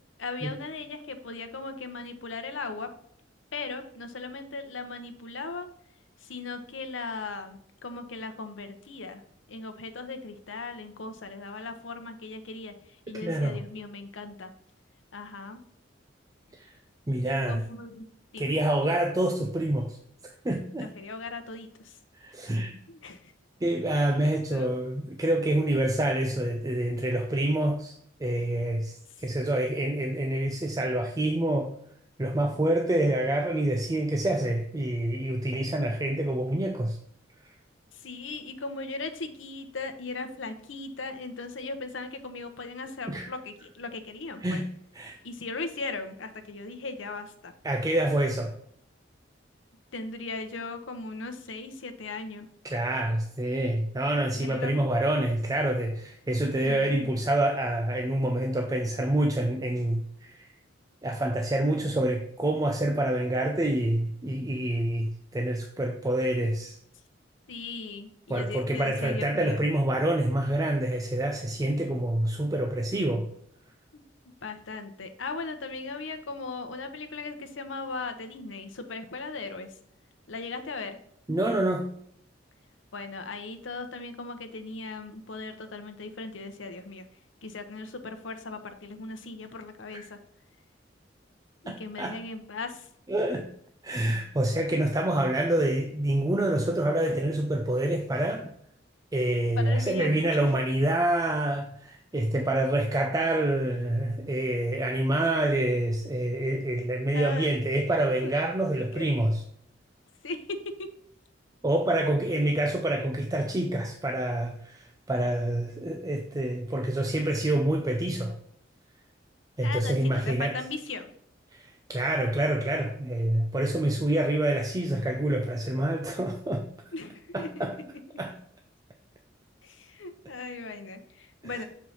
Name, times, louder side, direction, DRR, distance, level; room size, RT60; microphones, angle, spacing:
voice 1, 0.2-2.9 3.5-5.7 6.2-9.2 9.5-14.5 15.1-15.6 17.2-18.1 18.3-18.6 20.8-22.0 22.9-23.3 24.0-24.1 24.5-24.7 37.9-44.6 45.2-47.5 49.9-52.5 54.3-54.8 56.6-57.1 67.5-69.6 73.9-74.0 74.4-79.7 80.3-81.0 82.9-87.1 87.4-90.2 91.6-92.9 99.6-100.4 107.1-107.5 108.2-108.3 108.7-109.2 110.2-110.9 119.6-121.1 126.9-127.8 129.6-131.6, left 3 dB, 90° left, 7 dB, 0.8 m, -38 dB
voice 2, 13.2-13.6 16.5-16.8 17.1-17.6 18.4-20.0 20.4-20.9 22.1-22.8 23.6-27.9 28.2-31.8 32.2-37.0 43.1-43.3 44.4-44.7 44.9-45.2 47.6-48.5 52.6-60.5 61.0-66.8 68.3-73.3 81.3-81.9 89.9-90.0 91.7-92.2 93.1-93.5 93.8-98.5 99.1-109.4 111.6-118.4 119.6-120.6 121.5-126.7 127.3-127.8 128.2-128.3 131.4-131.6, right 1 dB, 20° right, 3 dB, 0.5 m, -27 dB
7.1 x 4.7 x 4.0 m, 0.68 s
head